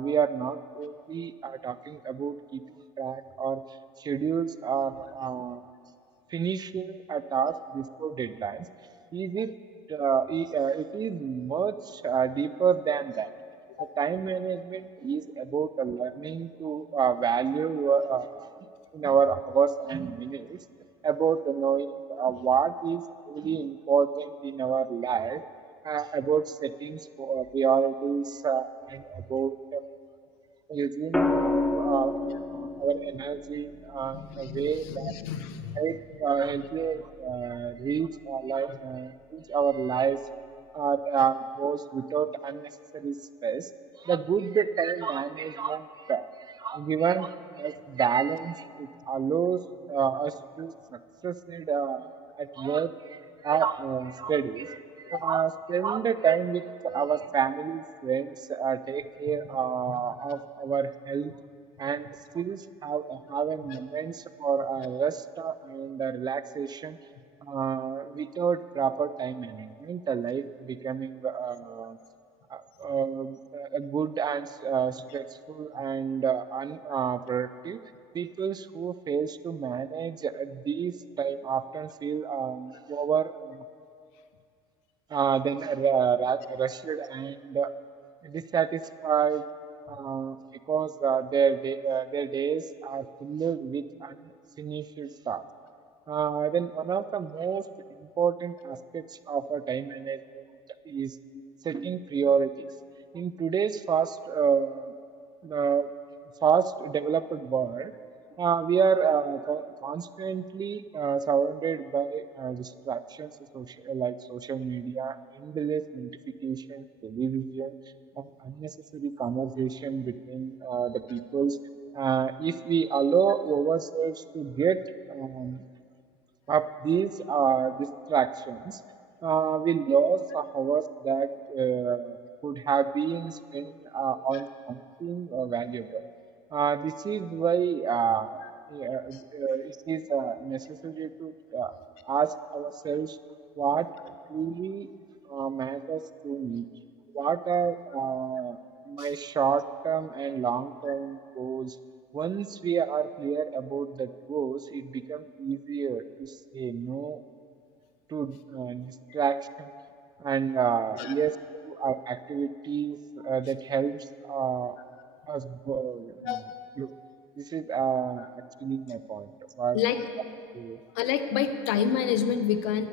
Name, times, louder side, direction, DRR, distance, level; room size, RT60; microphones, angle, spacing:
voice 1, 0.0-2.6 3.0-3.6 4.0-5.6 6.3-8.7 9.1-9.5 9.9-13.3 14.0-18.5 18.9-20.6 21.0-25.4 25.8-29.8 30.7-35.1 35.8-40.2 40.7-43.2 43.4-43.7 44.0-49.6 49.9-50.7 51.2-61.3 61.8-62.1 62.3-67.0 67.4-72.0 72.5-77.8 78.1-83.6 85.1-87.7 88.2-89.4 89.9-90.4 90.7-94.3 94.6-95.4 96.1-97.6 98.0-100.5 100.9-101.1 101.6-102.5 103.1-104.9 105.4-105.9 106.4-107.9 108.4-116.1 116.4-117.7 118.2-121.6 121.9-124.8 125.1-125.6 126.5-128.8 129.2-136.0 136.5-138.4 138.7-141.7 142.1-143.2 143.6-143.9 144.3-144.9 145.3-146.7 147.1-148.6 148.9-151.8 152.1-157.2 158.1-159.7 160.2-161.4 161.6-164.0 164.2-164.8 165.3-166.4 166.8-166.9 167.4-169.3 169.6-169.8 170.5-170.8, right 7 dB, 30° right, 15 dB, 0.4 m, -29 dB
sound 1, 31.1-35.3 37.0-37.3, left 2 dB, 5° left, 0.9 m, -30 dB
voice 2, 34.1-35.8 36.6-36.7 38.7-38.8 59.3-59.4 59.9-60.0 60.3-60.4 63.7-63.8 118.2-118.3 134.1-134.4 138.4-138.5 139.1-139.2 149.0-149.1 160.9-161.1 166.2-166.6 168.2-168.3 169.7-170.0 170.9-172.9, left 8 dB, 75° left, 11 dB, 0.8 m, -29 dB
11.0 x 9.6 x 6.9 m, 2.4 s
hypercardioid pair, 80°, 13 cm